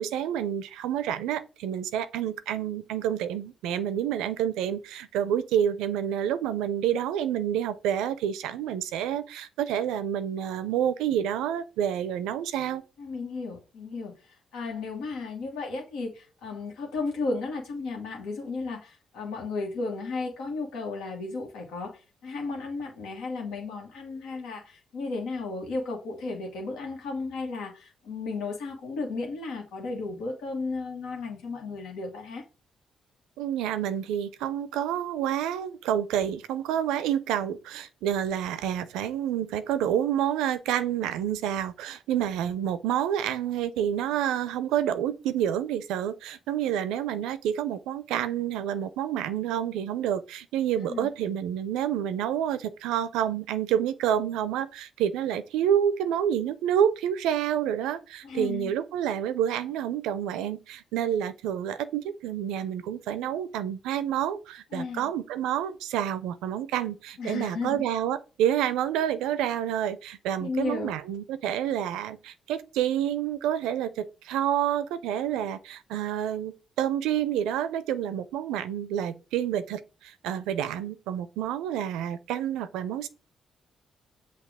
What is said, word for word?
sáng mình hông có rảnh á, thì mình sẽ ăn ăn ăn cơm tiệm, mẹ mình với mình ăn cơm tiệm. Rồi buổi chiều thì mình, ờ, lúc mà mình đi đón em mình đi học về á, thì sẵn mình sẽ có thể là mình, ờ, mua cái gì đó về rồi nấu sau. Ừm, mình hiểu, mình hiểu. À, nếu mà như vậy á thì, ờm, không thông thường á là trong nhà bạn, ví dụ như là, ờ, mọi người thường hay có nhu cầu là ví dụ phải có hai món ăn mặn này, hay là mấy món ăn, hay là như thế nào, yêu cầu cụ thể về cái bữa ăn không? Hay là, ừm, mình nấu sao cũng được miễn là có đầy đủ bữa cơm, ơ, ngon lành cho mọi người là được bạn ha? Ưm, nhà mình thì không có quá cầu kỳ, không có quá yêu cầu, ờ, là, à, phải phải có đủ món, ơ, canh, mặn, xào. Nhưng mà một món ăn hay thì nó hông có đủ dinh dưỡng thiệt sự, giống như là nếu mà nó chỉ có một món canh hoặc là một món mặn không thì hổng được. Như nhiều bữa Ừm. thì mình nếu mà mình nấu, ơ, thịt kho không, ăn chung với cơm không á, thì nó lại thiếu cái món gì nước nước, thiếu rau đồ đó, thì nhiều lúc nó làm cái bữa ăn nó hổng trọn vẹn. Nên là thường là ít nhất là nhà mình cũng phải nấu tầm hai món, và có Ừm. một cái món xào hoặc là món canh để mà có rau á, chỉ có hai món đó thì có rau thôi. Và một Mình cái món hiểu. mặn có thể là cá chiên, có thể là thịt kho, có thể là, ờ, tôm rim gì đó, nói chung là một món mặn là chuyên về thịt, ờ, về đạm, còn một món là canh hoặc là món s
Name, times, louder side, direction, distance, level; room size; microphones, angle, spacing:
voice 1, 0.0-12.8 33.4-83.1, right 10 dB, 85° right, 0.4 m, -28 dB
voice 2, 13.0-32.4 50.8-51.1 58.2-58.7 64.7-65.1 67.2-67.8 70.4-70.9, left 3 dB, 80° left, 1.1 m, -34 dB
5.9 x 2.3 x 3.4 m
supercardioid pair, 55°, 0 cm